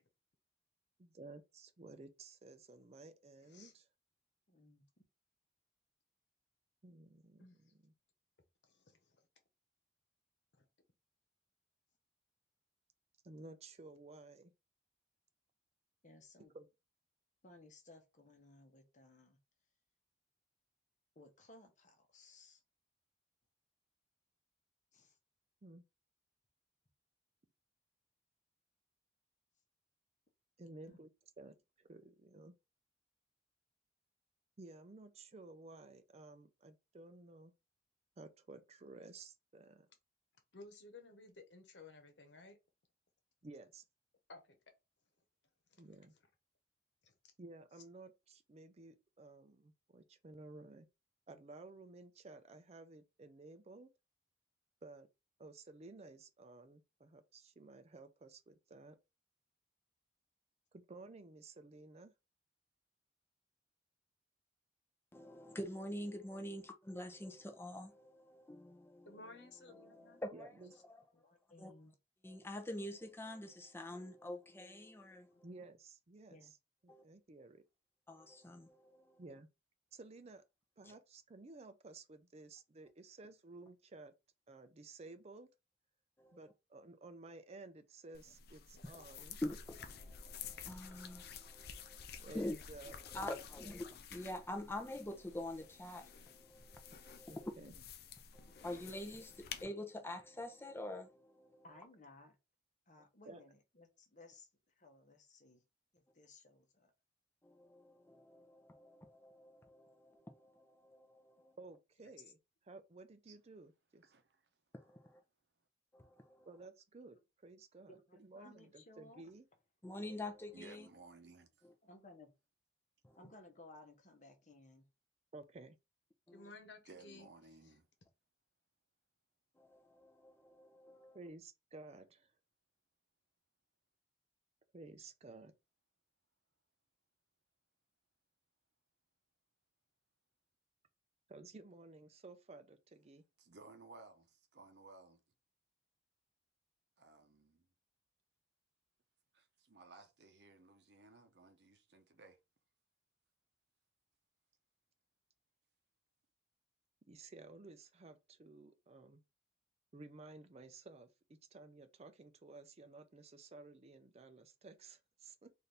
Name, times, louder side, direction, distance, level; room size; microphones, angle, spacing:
voice 1, 1.0-3.9 6.8-7.9 13.2-14.5 16.5-16.7 25.6-25.8 30.6-31.1 31.4-32.5 34.6-37.5 38.2-39.9 43.4-43.8 45.8-46.1 47.4-50.9 51.3-53.9 54.8-55.1 55.4-59.0 60.7-62.1 70.3-70.7 75.4-76.4 76.8-77.6 79.2-79.5 79.9-80.4 80.8-84.1 84.5-85.5 86.3-89.4 92.2-93.4 97.3-97.7 103.2-103.4 111.6-112.4 112.7-114.0 116.5-117.9 118.2-119.4 125.3-125.8 131.1-132.3 134.7-135.5 141.3-143.2 157.1-159.2 159.9-165.5, right 3 dB, 35° right, 0.5 m, -55 dB
voice 2, 3.4-3.7 7.4-7.6 8.6-9.3 10.5-10.7 40.5-42.6 44.3-44.6 45.7-45.8 47.0-47.1 69.0-70.2 126.3-127.3, left 3 dB, 85° left, 1.1 m, -56 dB
voice 3, 4.5-4.8 16.0-16.5 17.4-19.4 21.1-22.6 24.9-25.2 30.9-31.0 71.1-71.9 76.3-76.5 97.6-97.8 101.6-102.4 102.9-105.6 105.9-106.9 117.9-119.3 121.8-122.3 123.1-124.9, left 2 dB, 45° left, 1.0 m, -60 dB
voice 4, 65.1-69.2 69.7-71.0 71.6-71.7 72.2-75.4 76.9-77.0 78.1-79.2 80.8-80.9 86.2-86.4 89.4-92.6 92.9-97.5 98.3-101.6 107.4-111.6 114.7-115.2 115.9-116.5 119.8-120.9 121.6-121.7 123.0-123.2 126.3-126.5 129.5-131.2, left 1 dB, 15° left, 0.7 m, -46 dB
Hand lotion application, 88.1-99.6, left 7 dB, 60° left, 0.5 m, -52 dB
voice 5, 114.0-114.5 120.5-121.7 126.8-127.9 143.4-145.2 147.0-147.7 149.3-152.4, right 3 dB, 70° right, 0.8 m, -59 dB
4.1 x 2.7 x 3.4 m
head